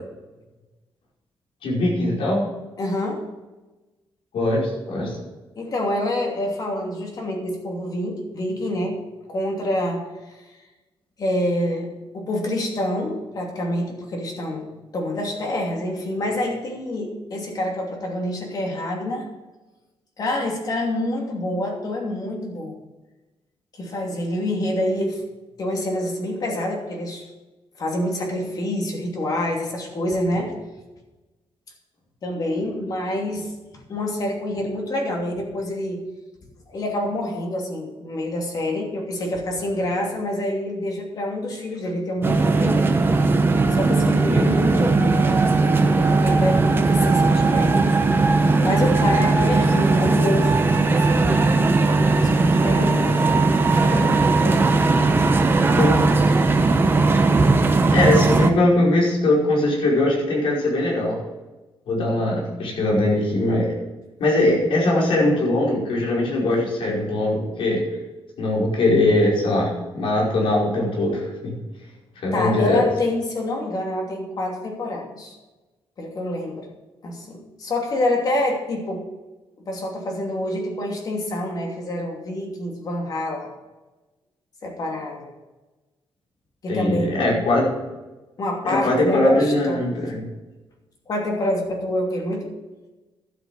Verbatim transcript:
De Viking, então? Aham. Gosto, gosto. Então, ela é, é falando justamente desse povo ving- viking, né? Contra é, o povo cristão, praticamente, porque eles estão tomando as terras, enfim. Mas aí tem esse cara que é o protagonista, que é Ragnar. Cara, esse cara é muito bom, o ator é muito bom. Que faz ele. O enredo aí tem umas cenas assim bem pesadas, porque eles fazem muito sacrifício, rituais, essas coisas, né? Também, mas uma série com enredo muito legal. E aí depois ele, ele acaba morrendo, assim, no meio da série. Eu pensei que ia ficar sem graça, mas aí ele deixa pra um dos filhos dele ter um bom também. Só que esse filho é muito mas o cara é perfeito, É, assim, pelo que eu vi, pelo que você escreveu, acho que tem cara de ser bem legal. Vou dar uma pesquisada aqui, mas. Mas é, essa é uma série muito longa, porque eu geralmente não gosto de série muito longa, porque senão eu vou querer, sei lá, maratonar o tempo todo. Foi bem Tá, ela direto. tem, se eu não me engano, ela tem quatro temporadas, pelo que eu lembro, assim. Só que fizeram até, tipo, o pessoal tá fazendo hoje, tipo, uma extensão, né? Fizeram Vikings, Valhalla, separado. E Tem, também é, quatro, uma é, quatro parte, né, da temporadas já. história. Quatro temporadas pra tu é o quê? Muito?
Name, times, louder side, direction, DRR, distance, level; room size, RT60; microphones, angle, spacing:
voice 1, 1.6-2.4 4.3-5.2 55.8-56.0 57.9-61.2 61.9-63.7 64.2-67.8 68.4-71.6 72.2-72.8 86.7-87.7 88.6-90.2, left 1 dB, 70° left, -3 dB, 5.3 m, -21 dB
voice 2, 2.8-3.2 5.5-9.0 9.3-10.0 11.2-19.3 20.2-22.8 23.8-25.2 25.6-27.2 27.8-30.5 32.2-33.5 33.9-36.0 36.7-42.9 43.7-45.2 45.9-47.9 48.6-51.4 52.0-54.7 72.3-75.3 76.0-76.7 77.0-79.0 79.7-83.5 84.6-85.3 86.6-87.5 88.4-89.9 91.1-92.5, left 1 dB, 45° left, 0 dB, 2.8 m, -27 dB
sound 1, 42.2-58.5, right 3 dB, 25° right, 1.0 m, -18 dB
12.0 x 8.6 x 6.2 m, 1.1 s
wide cardioid pair, 160°, 9 cm